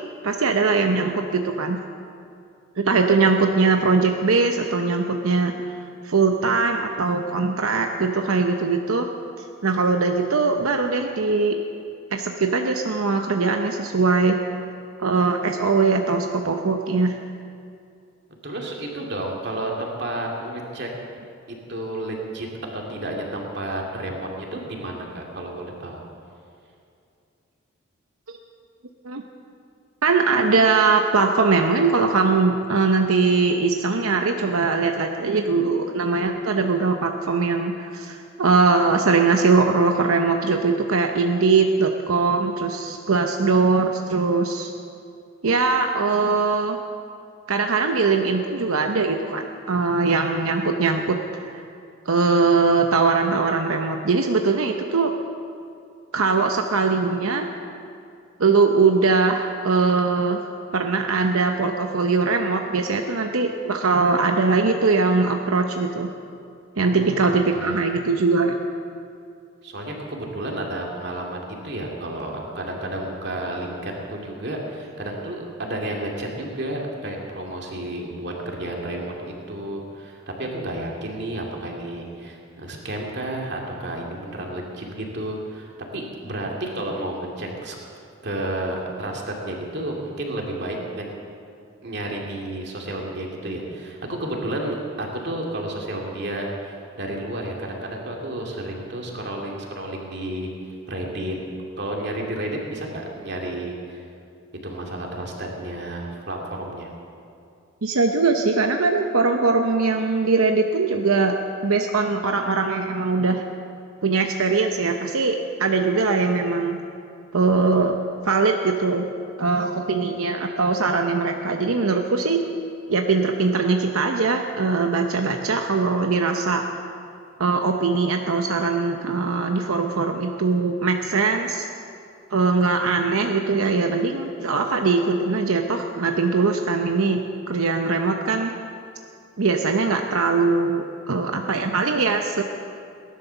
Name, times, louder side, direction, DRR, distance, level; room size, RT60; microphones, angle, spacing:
voice 1, 0.2-1.8 2.8-5.5 6.0-9.1 9.6-11.6 12.1-14.4 15.0-17.2 29.0-29.2 30.0-44.7 45.4-46.8 47.5-51.6 52.1-55.1 56.1-57.5 58.4-60.4 60.7-66.1 66.8-68.6 107.8-111.4 111.6-113.4 114.0-116.8 117.3-118.0 118.2-119.0 119.4-122.4 122.9-126.6 127.4-131.7 132.3-137.2 137.5-138.5 139.4-142.4, right 4 dB, 85° right, 4 dB, 0.8 m, -21 dB
voice 2, 18.4-20.9 21.5-22.5 22.7-26.0 66.8-67.9 69.6-87.8 88.2-91.1 91.8-100.5 100.9-101.3 101.8-104.0 104.6-106.9, right 1 dB, 50° right, 0 dB, 2.5 m, -31 dB
18.0 x 11.5 x 7.0 m, 2.5 s
head